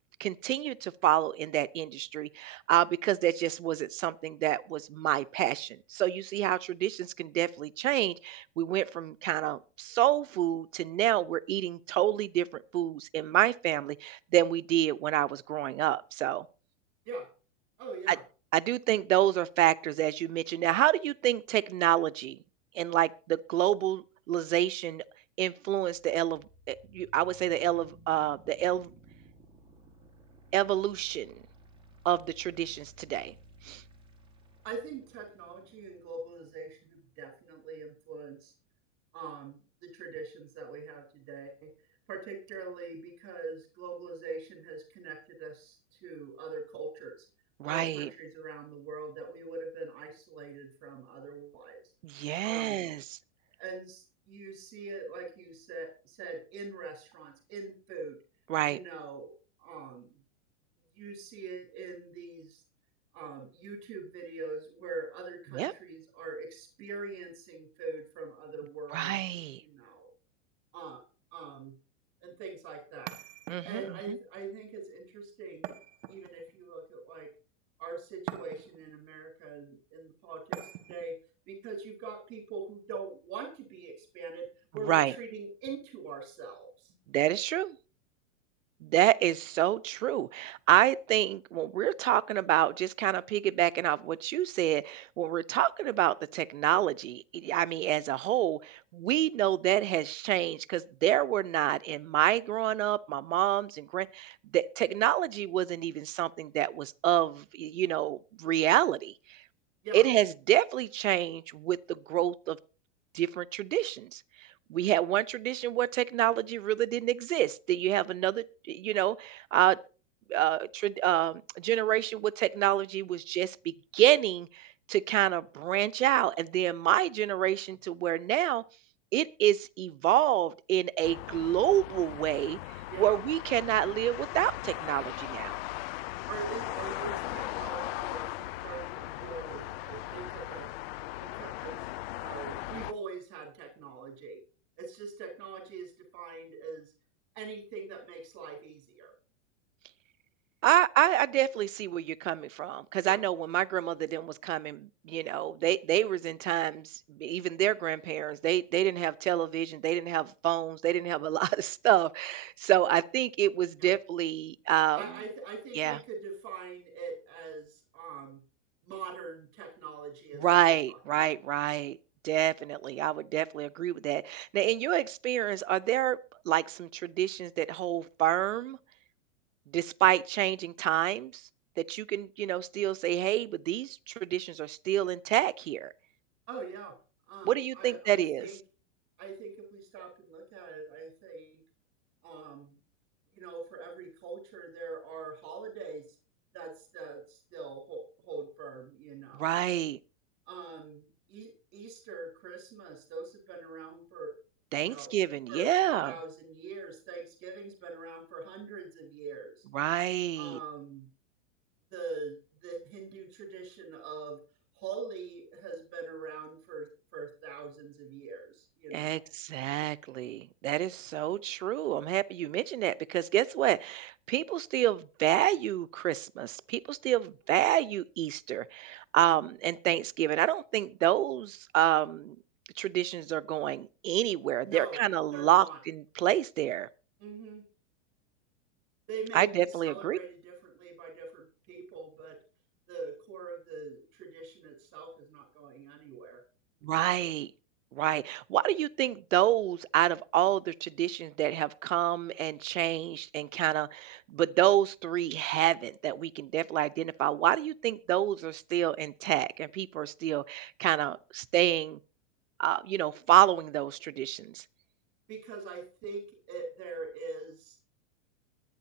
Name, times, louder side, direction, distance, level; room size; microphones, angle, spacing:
voice 1, 0.2-16.5 18.1-18.2 18.5-22.4 22.7-25.0 25.4-28.9 30.5-31.4 32.0-33.3 33.6-33.8 47.6-48.1 52.0-53.2 58.5-58.8 65.5-65.7 68.9-69.6 73.5-74.2 84.9-85.1 87.1-87.8 88.8-109.4 109.9-112.6 113.1-114.2 114.7-119.8 120.3-128.6 129.1-132.6 133.0-135.5 150.6-165.0 165.7-166.0 170.4-172.0 172.2-176.2 176.4-178.8 179.7-181.4 181.8-185.9 187.4-188.5 199.3-200.0 204.7-206.1 209.7-210.6 218.9-232.4 232.8-236.9 239.3-240.2 246.8-247.5 247.9-262.0 262.6-264.6, right 13 dB, 80° right, 0.8 m, -28 dB
voice 2, 17.8-18.2 34.6-38.5 39.1-41.7 42.1-47.3 47.6-51.8 52.4-52.9 53.6-58.2 58.7-59.3 59.6-60.2 60.9-62.6 63.1-69.2 69.6-70.1 70.7-71.0 71.3-71.7 72.2-73.2 73.6-75.8 76.1-77.3 77.8-80.6 80.9-81.2 81.5-84.5 84.7-87.0 109.8-110.0 132.9-133.2 136.3-140.7 141.2-144.4 144.8-146.9 147.4-149.1 153.0-153.2 163.8-163.9 164.9-168.4 168.8-171.2 186.5-186.9 187.3-188.6 189.2-191.6 192.2-192.8 193.3-196.0 196.5-199.5 200.5-204.3 204.7-205.1 205.5-209.6 210.4-211.1 211.9-214.4 214.8-219.2 234.6-235.0 235.3-235.8 237.2-237.7 239.1-242.4 242.9-246.4 265.3-267.8, right 5 dB, 45° right, 4.1 m, -43 dB
sound 1, 25.7-37.7, right 1 dB, 15° right, 4.5 m, -58 dB
sound 2, 73.1-74.0 75.6-76.6 78.3-78.9 80.5-81.1, right 12 dB, 60° right, 1.9 m, -43 dB
sound 3, 131.0-142.9, left 17 dB, 50° left, 0.6 m, -38 dB
23.0 x 9.4 x 2.8 m
hypercardioid pair, 130°, 38 cm